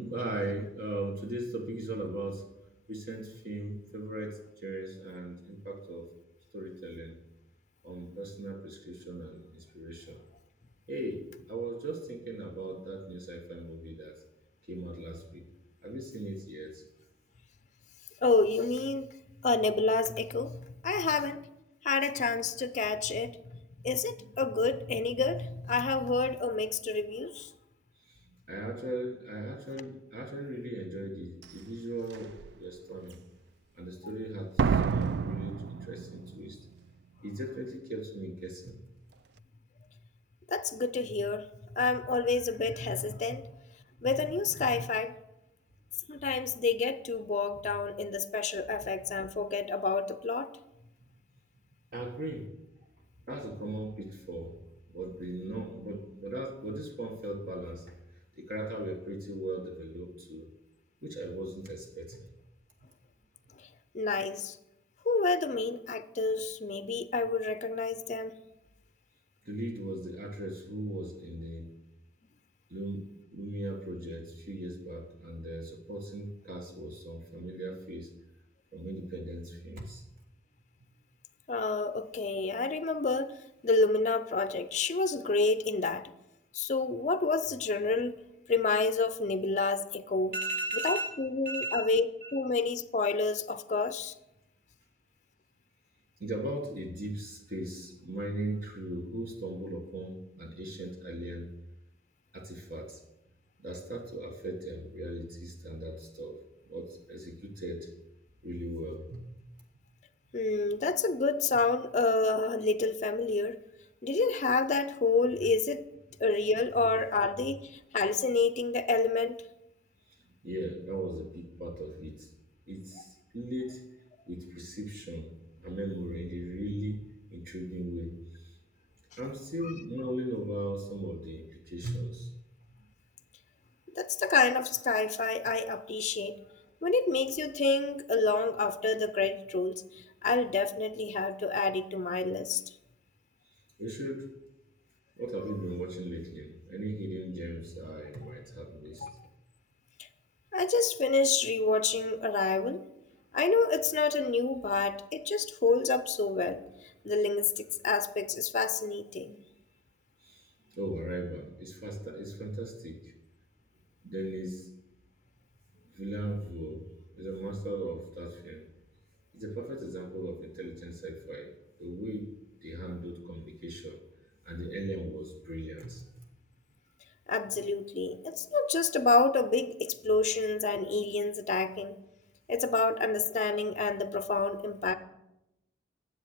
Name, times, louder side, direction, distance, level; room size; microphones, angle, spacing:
voice 1, 0.0-2.4 2.9-6.1 6.5-7.1 7.8-10.2 10.9-14.2 14.7-15.4 15.8-16.8 24.2-24.3 28.3-33.2 33.7-36.6 37.2-38.8 43.3-43.4 48.8-49.0 51.9-52.4 53.3-54.5 54.9-58.0 58.4-60.5 61.0-62.3 69.4-71.7 72.7-78.1 78.7-80.0 90.3-92.4 96.2-101.5 102.3-103.0 103.6-106.4 106.7-107.9 108.4-109.3 120.4-122.3 122.7-123.9 124.3-125.3 125.6-127.0 127.3-128.6 129.2-132.3 143.8-144.3 145.2-149.1 160.2-163.1 164.0-164.7 165.9-166.8 167.1-168.7 169.3-171.5 171.8-172.3 172.6-174.0 174.4-176.1, right 1 dB, 50° right, 1.3 m, -38 dB
voice 2, 18.2-19.1 19.4-21.4 21.8-23.3 23.8-27.5 40.5-41.5 41.8-43.4 44.0-45.1 46.1-50.5 63.9-64.6 65.1-68.4 81.5-83.3 83.6-86.1 86.5-88.1 88.5-90.3 90.8-92.0 92.3-94.1 110.3-113.6 114.0-115.8 116.2-119.4 133.9-136.4 136.8-139.8 140.2-142.6 149.0-149.1 150.0-150.1 150.5-152.8 153.3-156.6 157.0-159.4 177.3-181.9 182.5-184.9, left 3 dB, 40° left, 0.4 m, -29 dB
Slam, 31.4-31.5 32.1-32.5 34.6-36.5 36.7-36.8, right 6 dB, 70° right, 0.3 m, -29 dB
10.5 x 7.8 x 6.5 m
head